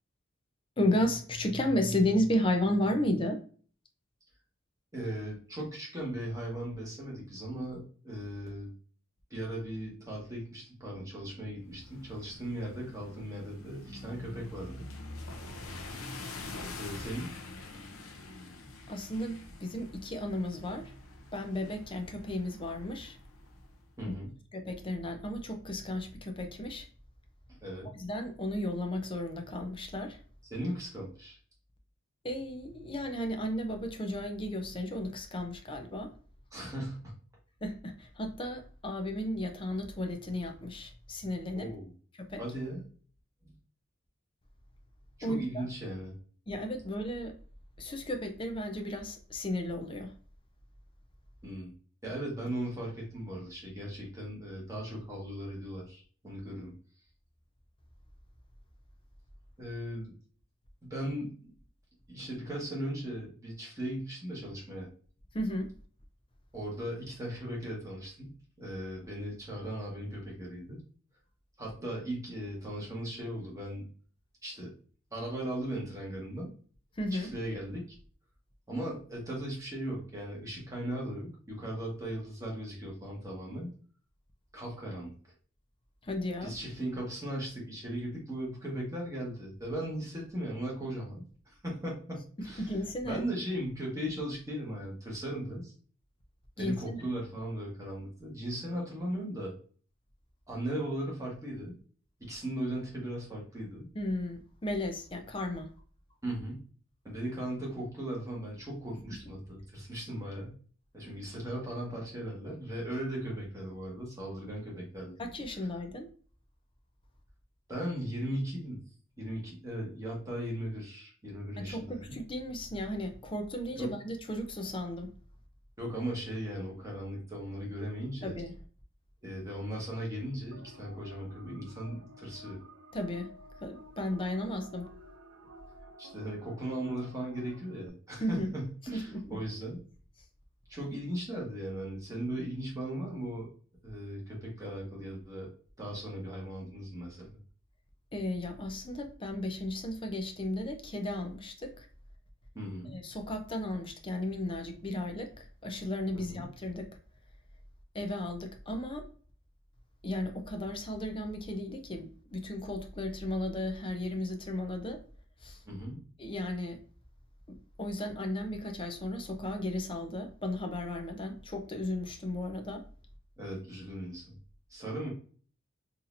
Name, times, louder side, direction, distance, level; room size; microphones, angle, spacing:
voice 1, 0.8-3.4 18.9-20.9 21.3-23.2 24.1-24.2 24.5-26.9 27.9-30.2 32.2-36.1 37.6-41.7 42.2-42.4 45.2-45.6 46.5-47.4 47.8-50.1 65.3-65.7 77.0-77.3 86.0-86.6 92.4-93.2 96.6-97.0 103.9-105.7 109.1-109.2 115.2-116.1 121.6-125.1 128.2-128.5 132.9-133.3 133.6-134.9 138.2-138.5 138.9-139.4 148.1-151.9 152.8-156.9 157.9-159.1 160.0-165.0 165.4-165.6 166.2-166.8 167.5-172.8, left 1 dB, 25° left, 0.6 m, -34 dB
voice 2, 4.9-8.7 9.3-14.9 16.8-17.3 24.0-24.3 27.5-27.9 30.5-31.4 36.5-37.0 41.5-41.9 42.4-42.8 43.4-43.5 45.2-46.1 51.4-51.7 52.0-56.7 59.6-60.1 60.8-61.3 62.1-64.9 66.5-70.8 71.6-73.8 74.4-74.7 75.1-76.5 77.1-77.8 78.7-83.7 84.5-85.1 86.4-92.7 93.0-95.7 96.6-99.5 100.5-101.7 102.2-103.9 106.2-106.6 107.0-110.5 110.9-115.2 117.7-118.8 119.2-122.2 123.8-123.9 125.8-128.4 129.2-132.6 136.0-139.8 140.7-143.5 143.8-145.5 145.8-147.4 152.5-152.9 156.1-156.4 165.6-166.0 173.4-174.3 174.7-175.1, right 1 dB, 15° right, 1.5 m, -38 dB
sound 1, 11.6-23.8, left 2 dB, 80° left, 0.7 m, -46 dB
sound 2, 130.5-137.9, equal, 75° right, 0.6 m, -53 dB
4.0 x 2.8 x 2.6 m
head